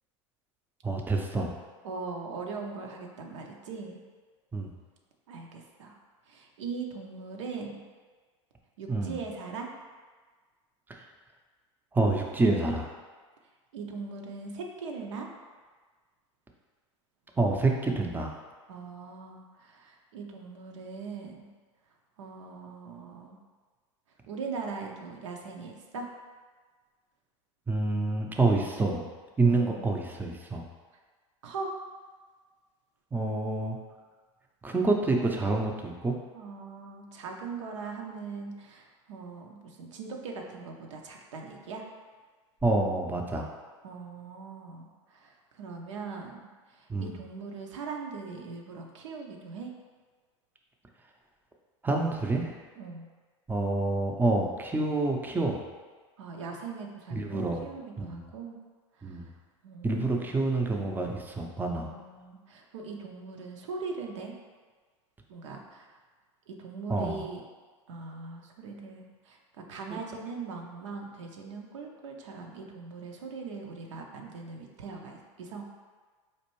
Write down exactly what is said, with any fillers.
어, 됐어. 어, 어려운 걸 하겠단 말이지. 음, 알겠어. 이 동물은 음. 육지에 살아? 어, 육지에 살아. 이 동물은 새끼를 낳아? 어, 새끼들 낳아. 어, 이 동물은 어, 우리나라에도 야생에 있어? 음, 어, 있어. 있는 거, 어, 있어, 있어. 커? 어, 큰 것도 있고, 작은 것도 있고. 어, 작은 거라 하면 어, 무슨 진돗개 같은 거보다 작다는 얘기야? 어, 맞아. 어, 그러면 이 음. 동물을 사람들이 일부러 키우기도 해? 사람들이? 어, 어, 어, 키워, 키워. 아, 야생에도 살고 일부러. 키우기도 음, 하고? 음. 일부러 음, 키우는 경우가 있어, 많아. 어, 그럼 이 동물은 소리를 내? 뭔가 이 동물이 어, 아, 소리를 그러니까 강아지는 멍멍, 돼지는 꿀꿀처럼 이 동물의 소리를 우리가 만드는 위태어가 있어.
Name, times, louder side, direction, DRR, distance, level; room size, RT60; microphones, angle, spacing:
voice 1, 0.8-1.5 4.5-4.7 8.9-9.2 10.9-11.0 11.9-12.9 17.4-18.3 27.7-29.1 29.4-30.6 33.1-33.8 34.6-36.2 42.6-43.5 46.9-47.1 51.8-52.5 53.5-55.6 57.1-57.6 58.0-58.2 59.0-59.3 59.8-61.9 66.9-67.2 69.9-70.0, right 2 dB, 10° right, 1 dB, 0.5 m, -27 dB
voice 2, 1.8-4.0 5.3-6.0 6.3-7.8 8.8-9.7 13.7-15.3 18.7-21.5 22.2-23.4 24.3-26.1 29.4-30.0 31.4-31.7 36.3-41.8 43.8-49.7 52.8-53.1 56.2-58.6 59.0-59.3 59.6-60.3 61.7-64.3 65.3-65.9 66.5-67.4 67.9-75.6, right 4 dB, 80° right, 1 dB, 0.6 m, -40 dB
4.3 x 2.5 x 3.0 m, 1.4 s
hypercardioid pair, 90°, 16 cm